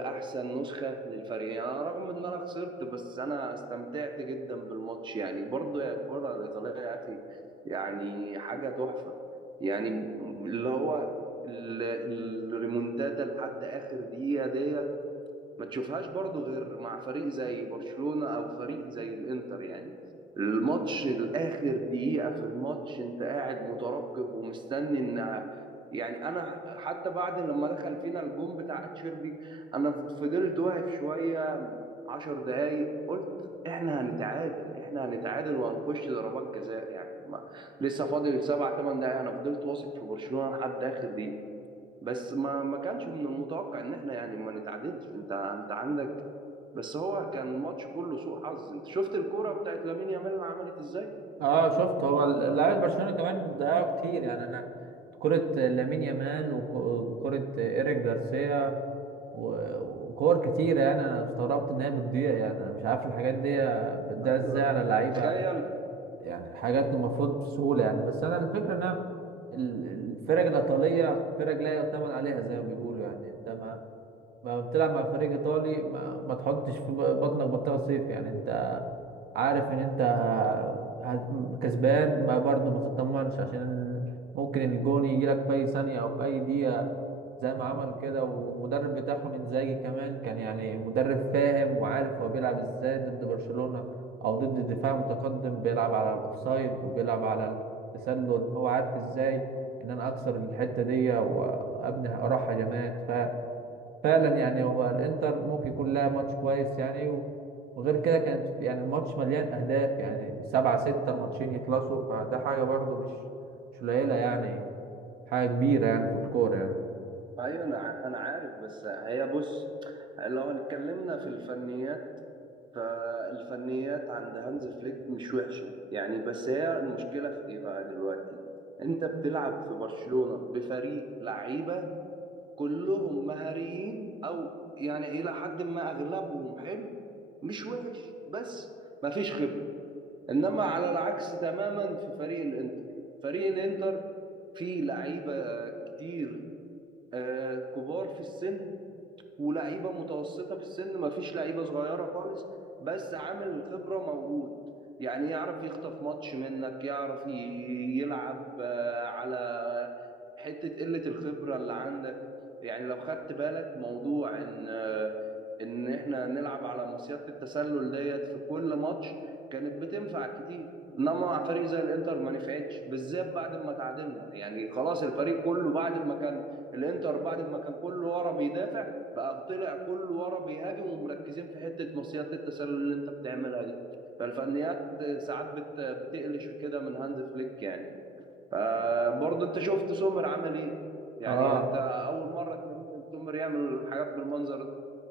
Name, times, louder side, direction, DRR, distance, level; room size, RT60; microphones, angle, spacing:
voice 1, 0.0-7.2 7.6-9.2 9.6-11.1 11.4-14.9 15.6-19.9 20.4-25.5 25.9-31.8 32.1-33.3 33.6-41.3 42.0-46.1 46.7-51.1 64.2-64.7 65.1-65.6 117.4-122.0 122.7-128.3 128.8-131.9 132.6-134.5 134.8-136.9 137.4-138.7 139.0-139.6 140.3-142.7 143.2-144.0 144.5-145.7 146.0-146.4 147.1-148.7 149.4-152.4 152.8-154.5 155.0-159.9 160.4-162.2 162.6-165.1 165.6-169.1 169.5-176.4 176.7-178.9 179.1-183.8 184.2-187.9 188.5-190.7 191.2-194.7, right 3 dB, 30° right, 6 dB, 0.6 m, -33 dB
voice 2, 51.4-54.6 55.2-58.8 59.3-65.3 66.2-69.0 69.5-73.8 74.4-78.8 79.3-84.0 84.3-86.9 87.4-93.8 94.2-97.6 98.1-99.4 99.8-103.4 104.0-107.2 107.8-113.1 113.8-114.6 115.3-116.7 191.3-191.7, right 5 dB, 70° right, 6 dB, 0.7 m, -28 dB
12.0 x 4.7 x 3.5 m, 2.8 s
cardioid pair, 110°, 17 cm